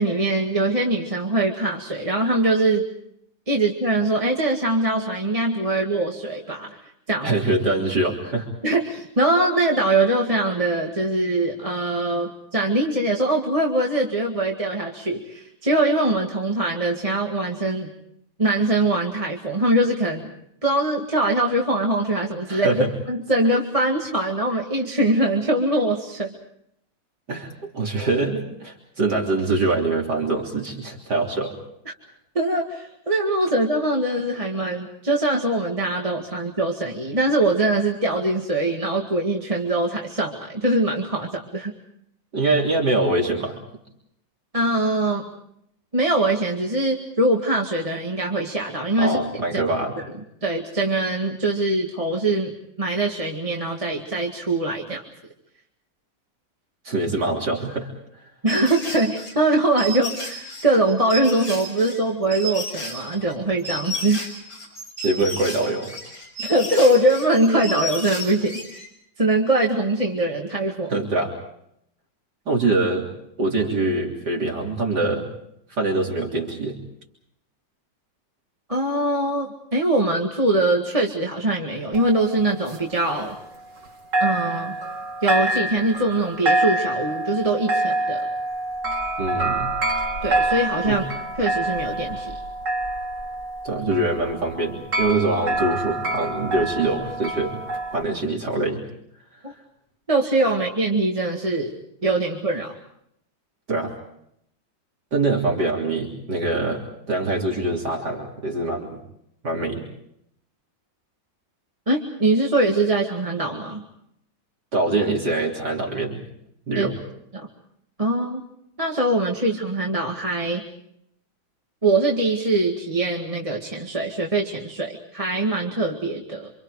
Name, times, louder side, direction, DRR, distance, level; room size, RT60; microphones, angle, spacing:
voice 1, 0.0-2.9 3.5-7.3 8.6-17.9 18.4-20.3 20.6-26.3 31.9-32.0 32.4-41.7 44.5-45.3 45.9-49.2 49.5-49.6 50.4-55.0 58.4-64.3 66.4-68.8 69.2-71.0 78.7-83.4 84.2-84.8 85.2-88.2 90.2-91.0 91.4-92.3 99.4-99.5 100.1-101.7 102.0-102.7 111.9-113.8 116.7-116.9 117.3-117.5 118.0-118.4 118.8-120.6 121.8-126.5, right 2 dB, 20° right, 0 dB, 2.0 m, -22 dB
voice 2, 7.2-8.5 22.5-22.9 27.3-31.5 42.3-43.6 49.0-49.9 56.8-57.9 65.0-66.0 70.9-71.3 72.5-73.1 73.4-75.3 75.7-76.8 89.2-89.7 90.8-91.0 93.6-97.6 97.9-98.8 103.7-104.0 105.1-109.0 109.4-109.8 114.7-116.3 116.7-117.0, right 2 dB, 60° right, -1 dB, 4.0 m, -24 dB
sound 1, 58.5-68.9, equal, 50° left, 6.9 m, -33 dB
sound 2, 81.9-83.9 84.1-98.0, right 2 dB, 40° right, 2.7 m, -26 dB
27.5 x 27.5 x 4.9 m, 0.73 s
omnidirectional pair, 2.0 m